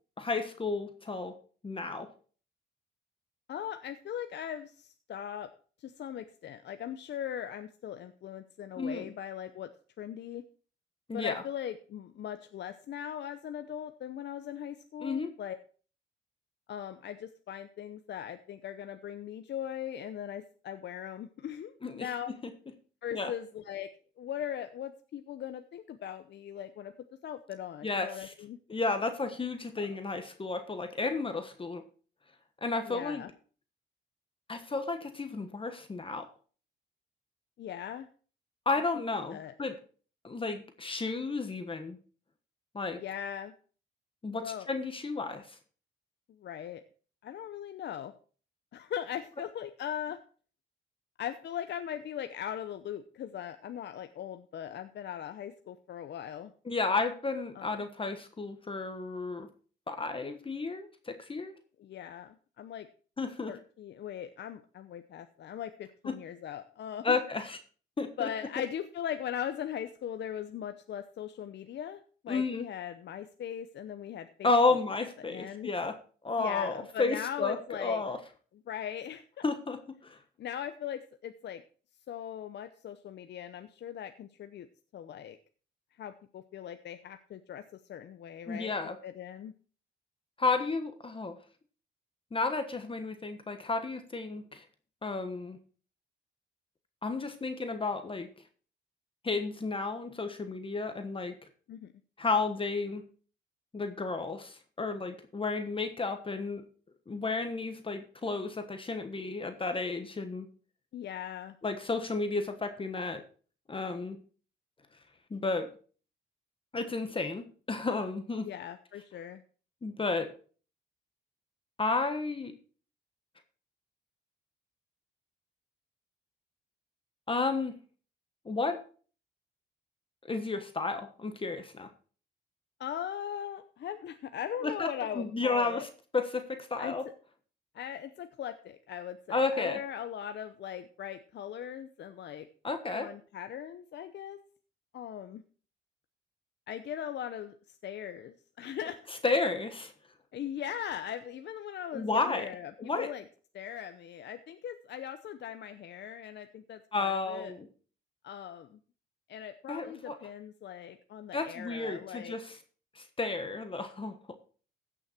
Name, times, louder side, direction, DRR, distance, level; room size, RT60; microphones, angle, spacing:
voice 1, 0.2-1.3 1.6-2.1 8.8-9.1 11.1-11.3 15.0-15.3 21.8-22.1 23.1-23.3 27.8-28.3 28.7-31.8 32.6-33.2 34.5-36.3 38.6-39.8 40.2-42.0 42.7-43.0 44.2-45.6 56.6-59.5 59.9-61.5 63.2-63.5 66.1-66.2 67.0-67.6 68.0-68.3 72.3-72.6 74.4-76.0 76.2-78.2 79.4-80.2 88.5-89.0 90.4-91.4 92.3-94.6 95.0-95.6 97.0-98.3 99.2-101.4 102.2-103.0 103.7-106.6 107.1-110.5 111.6-113.2 113.7-114.2 115.3-115.7 116.7-118.5 119.8-120.3 121.8-122.5 127.3-127.8 128.4-128.8 130.3-131.9 134.6-134.9 135.1-135.9 136.1-137.0 139.3-139.8 142.6-143.1 149.2-149.9 151.9-152.5 152.8-153.1 156.9-157.7 159.7-160.2 161.3-162.6 162.9-164.3, left 3 dB, 25° left, 7 dB, 1.3 m, -32 dB
voice 2, 3.5-5.5 5.8-9.7 10.0-10.4 11.1-15.6 16.7-22.3 23.0-23.9 24.2-26.9 27.2-28.6 29.8-30.0 32.8-33.3 37.6-38.1 39.3-39.5 43.0-43.5 44.3-44.7 46.3-46.8 47.2-48.1 48.7-50.2 51.2-56.5 57.5-57.7 61.8-62.9 63.5-67.2 68.2-74.8 75.3-75.7 76.4-78.0 78.7-79.4 80.4-81.6 82.1-84.7 84.9-85.4 85.9-87.6 87.9-88.7 89.0-89.5 101.7-101.9 110.9-111.6 118.4-119.4 132.8-135.9 136.8-136.9 137.7-142.5 142.9-144.4 144.9-145.4 146.7-147.6 147.8-149.2 150.3-153.2 153.5-157.5 158.2-158.8 159.3-162.4, left 10 dB, 60° left, 9 dB, 0.7 m, -39 dB
15.5 x 6.4 x 4.3 m, 0.40 s
cardioid pair, 90°, 20 cm